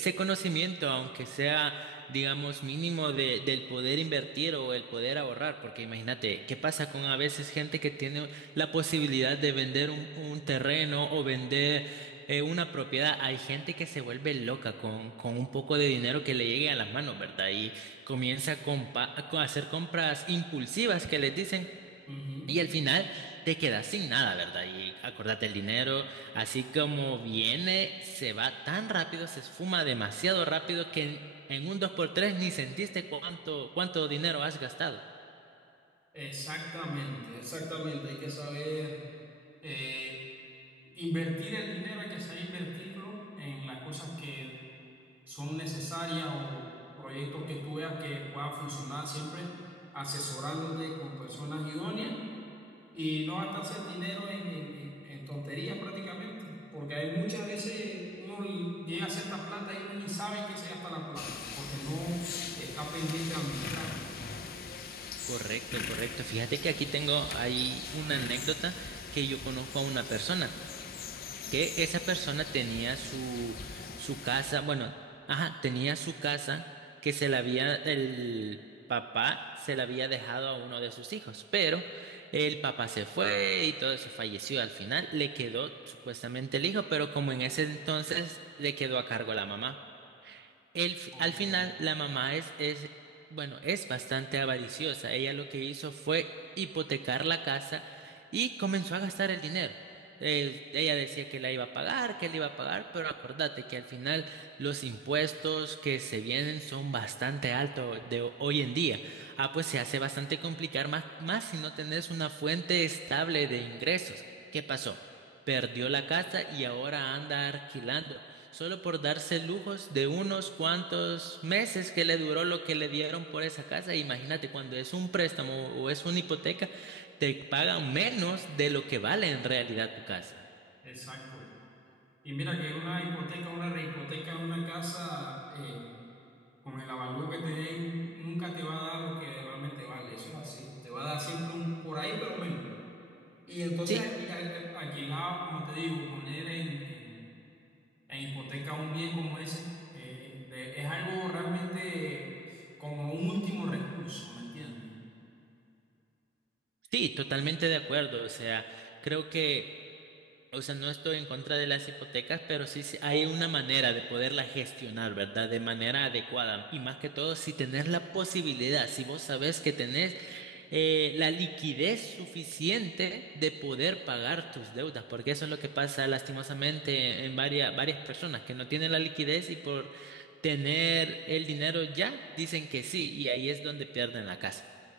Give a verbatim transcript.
ese conocimiento, aunque sea, digamos, mínimo de, del poder invertir o el poder ahorrar, porque imagínate, ¿qué pasa con a veces gente que tiene la posibilidad de vender un, un terreno o vender eh, una propiedad? Hay gente que se vuelve loca con, con un poco de dinero que le llegue a las manos, ¿verdad? Y comienza a, compa- a hacer compras impulsivas que les dicen, uh-huh. y al final te quedas sin nada, ¿verdad? Y acordate, el dinero, así como viene, se va tan rápido, se esfuma demasiado rápido que en, en un dos por tres ni sentiste cuánto, cuánto dinero has gastado. Exactamente, exactamente. Hay que saber eh, invertir el dinero, hay que saber invertirlo en las cosas que son necesarias o proyectos que tú veas que puedan funcionar, siempre asesorándote con personas idóneas. Y no gastarse el dinero en, en, en tonterías prácticamente, porque hay muchas veces uno llega a cierta plata y uno ni sabe que se gasta la plata, porque no está pendiente de administrar. Correcto, correcto. Fíjate que aquí tengo ahí una anécdota que yo conozco a una persona, que esa persona tenía su, su casa, bueno, ajá, tenía su casa que se la había, el papá se la había dejado a uno de sus hijos, pero el papá se fue y todo eso, falleció al final, le quedó supuestamente el hijo, pero como en ese entonces le quedó a cargo la mamá. El, al final la mamá es, es, bueno, es bastante avariciosa. Ella lo que hizo fue hipotecar la casa y comenzó a gastar el dinero. Eh, ella decía que la iba a pagar, que la iba a pagar, pero acordate que al final los impuestos que se vienen son bastante altos de hoy en día. Ah, pues se hace bastante complicar, más, más si no tenés una fuente estable de ingresos. ¿Qué pasó? Perdió la casa y ahora anda alquilando, solo por darse lujos de unos cuantos meses que le duró lo que le dieron por esa casa. Imagínate, cuando es un préstamo o es una hipoteca, te pagan menos de lo que vale en realidad tu casa. Exacto. Y mira que una hipoteca, una rehipoteca de una casa, eh, con el avalúo que te den, nunca te va a dar lo que realmente vale. Eso es así. Te va a dar siempre un por ahí, pero menos. Y entonces, sí. aquí, aquí va, como te digo, poner en, en, en hipoteca un bien como ese, eh, de, es algo realmente como un último recurso, ¿me entiendes? Sí, totalmente de acuerdo. O sea, creo que, o sea, no estoy en contra de las hipotecas, pero sí, sí hay una manera de poderla gestionar, ¿verdad? De manera adecuada. Y más que todo, si tenés la posibilidad, si vos sabés que tenés eh, la liquidez suficiente de poder pagar tus deudas, porque eso es lo que pasa lastimosamente en varias, varias personas que no tienen la liquidez y por tener el dinero ya dicen que sí, y ahí es donde pierden la casa.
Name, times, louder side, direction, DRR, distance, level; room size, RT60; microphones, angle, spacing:
voice 1, 0.0-21.7 22.5-31.2 31.5-35.0 65.2-70.5 71.5-74.9 75.3-76.6 77.0-78.6 78.9-89.8 90.2-90.5 90.7-92.9 93.3-96.3 96.6-99.7 100.2-114.2 114.5-115.0 115.5-130.3 143.9-144.0 156.9-159.7 160.5-184.6, right 6 dB, 65° right, 11 dB, 0.4 m, -32 dB
voice 2, 22.1-22.5 36.1-39.0 39.6-40.2 40.9-44.6 45.3-46.6 47.0-49.5 49.9-52.1 52.9-62.2 62.6-64.1 91.1-91.5 130.8-131.4 132.2-135.8 136.6-142.6 143.5-147.2 148.1-155.0, equal, 10° right, -3 dB, 2.9 m, -37 dB
sound 1, 61.2-74.5, left 5 dB, 55° left, 0.8 m, -41 dB
25.5 x 10.5 x 4.9 m, 2.8 s
head